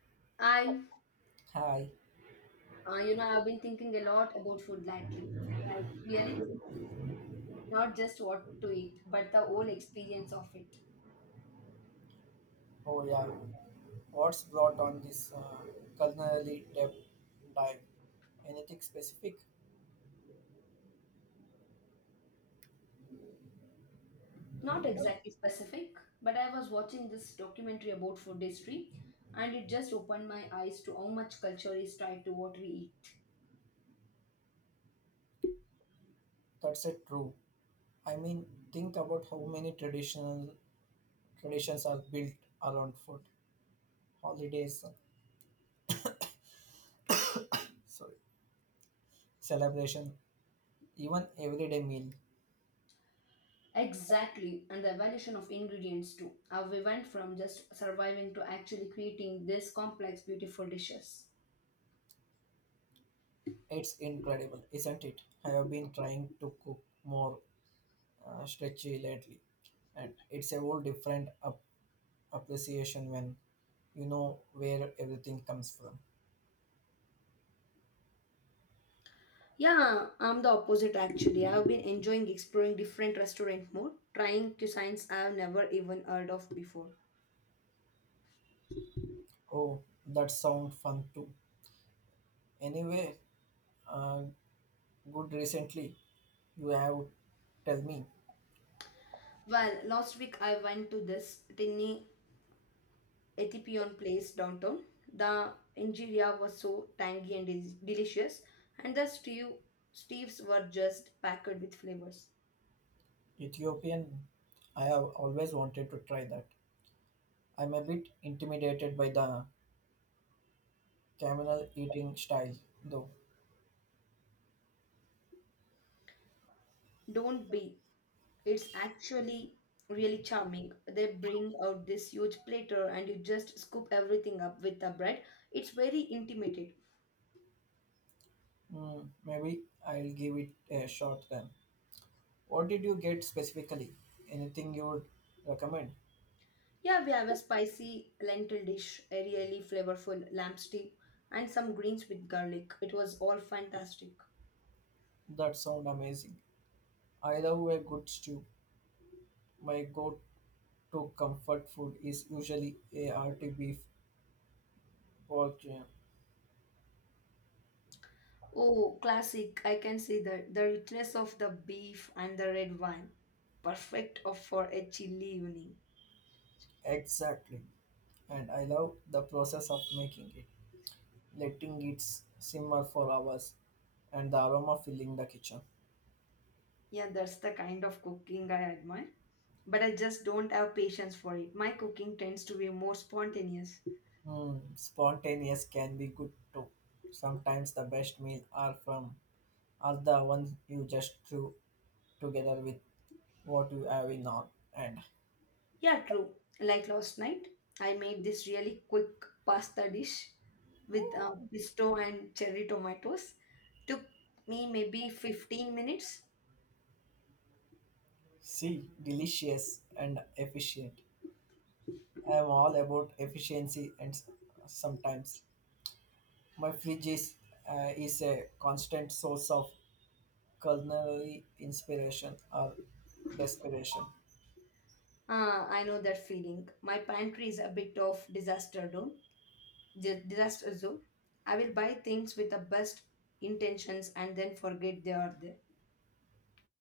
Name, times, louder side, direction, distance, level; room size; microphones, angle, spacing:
voice 1, 0.4-0.9 2.8-5.3 5.6-6.9 7.7-10.6 24.6-28.9 29.3-33.1 35.4-35.6 53.7-61.2 63.5-63.6 70.0-70.1 79.6-86.9 88.7-89.2 98.8-98.9 99.2-102.1 103.4-108.4 108.8-109.6 109.9-112.2 127.1-127.8 128.5-129.6 129.9-136.7 146.8-150.9 151.3-154.1 159.1-159.2 168.5-173.1 173.6-175.8 180.7-180.8 186.9-189.1 189.7-194.0 205.8-206.3 206.6-210.3 210.9-213.3 213.9-214.1 214.5-216.2 221.2-221.3 221.9-222.3 233.2-233.5 235.3-239.2 239.9-241.0 241.5-243.0 243.4-245.6, left 2 dB, 55° left, 0.8 m, -35 dB
voice 2, 1.5-2.9 4.0-4.1 5.0-7.8 8.5-8.6 10.1-10.4 11.0-12.1 12.8-17.1 17.4-17.9 18.4-19.3 20.2-20.6 21.4-21.5 23.0-23.7 24.3-25.1 28.9-29.4 36.6-37.3 38.1-40.6 41.4-42.3 42.6-43.2 44.2-44.9 45.9-48.2 49.4-50.2 51.0-52.2 63.7-65.2 65.4-66.8 67.0-67.4 68.2-69.4 70.0-71.6 72.3-73.4 74.0-76.0 89.5-91.3 92.6-93.2 93.9-94.3 95.1-96.0 96.6-97.1 97.7-98.1 99.1-99.4 113.4-114.3 114.8-116.4 117.6-119.5 121.2-123.1 138.7-141.5 142.5-143.9 144.3-145.1 145.4-145.9 155.3-156.4 157.2-158.4 159.6-160.2 160.9-163.8 165.3-165.9 168.4-168.5 176.8-177.7 178.3-180.4 180.9-181.0 181.3-183.5 184.1-185.6 194.2-196.7 197.1-199.2 199.8-201.5 202.2-202.8 203.4-205.1 210.9-211.3 218.4-220.9 222.2-224.2 224.6-225.4 225.9-226.0 226.6-227.3 227.6-229.8 230.6-232.8 233.3-234.2 239.6-239.7, right 5 dB, 40° right, 0.3 m, -37 dB
3.7 x 2.0 x 2.8 m
head